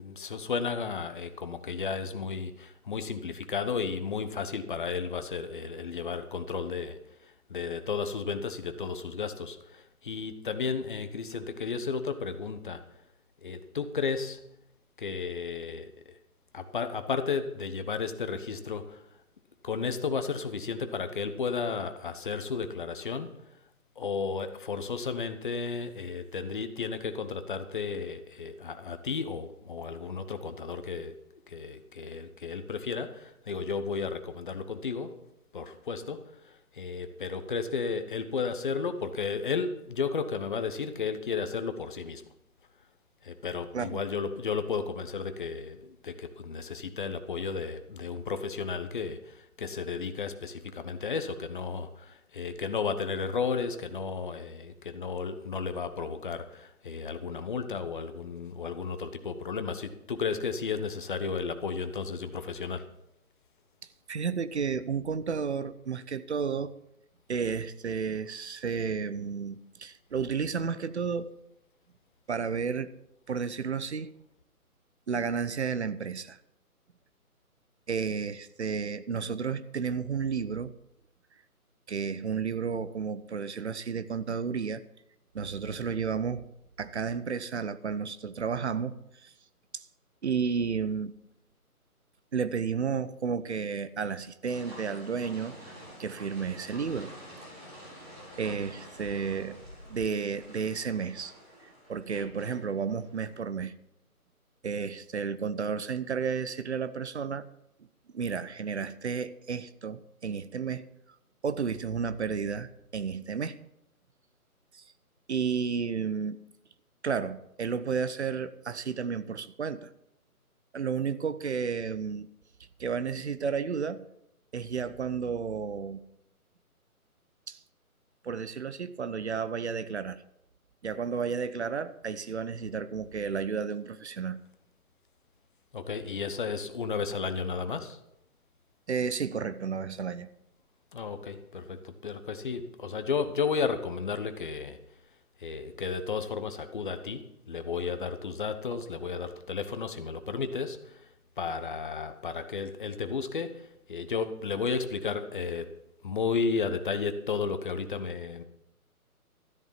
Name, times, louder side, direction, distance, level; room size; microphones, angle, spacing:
voice 1, 0.0-12.8 13.4-14.5 15.0-16.2 16.5-19.0 19.6-23.4 24.0-31.2 31.5-35.2 35.5-42.2 43.2-62.9 135.7-138.0 140.9-144.8 145.4-151.1 151.4-155.7 156.0-158.4, left 5 dB, 35° left, 1.0 m, -33 dB
voice 2, 64.1-66.7 67.3-71.3 72.3-72.9 73.3-74.1 75.1-76.4 77.9-80.7 81.9-84.8 85.3-86.4 86.8-89.0 89.2-89.3 89.7-89.8 90.2-91.1 92.3-95.5 96.0-97.1 98.4-99.6 99.9-101.3 101.9-103.7 104.6-107.5 108.1-110.8 111.4-113.6 114.7-114.8 115.3-116.4 117.0-119.9 120.7-122.3 122.8-124.0 124.5-126.0 127.5-127.6 128.2-130.2 130.8-134.4 138.9-140.3, right 6 dB, 50° right, 0.8 m, -32 dB
sound 1, 94.4-103.4, equal, 25° right, 5.3 m, -48 dB
13.0 x 10.5 x 5.8 m
figure-of-eight pair, 155°, 45 cm